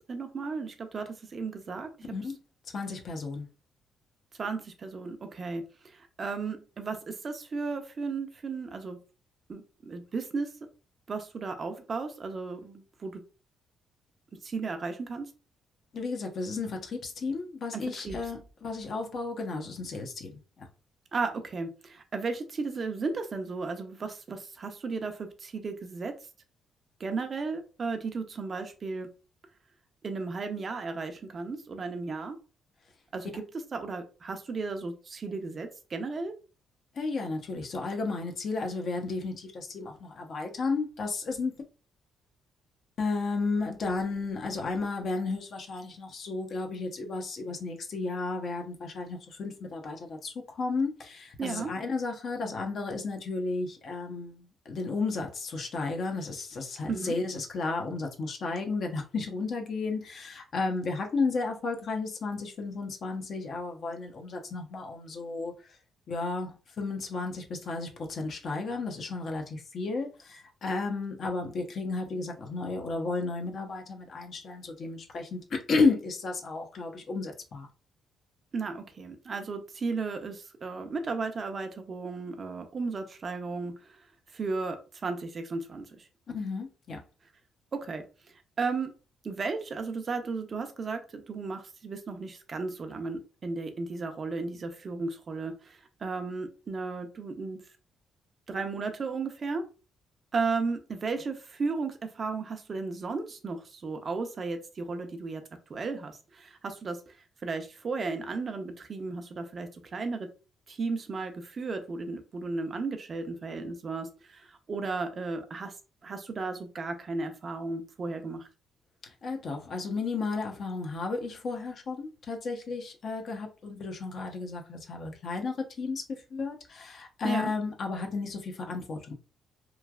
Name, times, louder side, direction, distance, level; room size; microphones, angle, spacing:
voice 1, 0.1-1.9 4.4-9.0 9.5-10.7 11.1-13.2 14.3-15.3 17.7-18.2 21.1-26.1 27.0-29.1 30.0-32.4 33.1-33.4 33.7-36.3 51.4-51.7 56.9-57.1 78.5-84.0 84.3-86.1 87.7-88.0 88.6-88.9 89.2-97.6 98.5-99.7 100.3-105.4 105.7-107.0 107.4-110.3 110.7-115.7 116.0-118.5 127.2-127.5, right 4 dB, 40° right, 0.5 m, -34 dB
voice 2, 2.7-3.5 15.9-20.3 20.6-20.7 36.9-41.5 43.0-65.5 66.1-77.7 86.3-87.0 119.2-129.1, left 3 dB, 55° left, 0.7 m, -33 dB
3.1 x 2.3 x 2.3 m
cardioid pair, 90°, 0 cm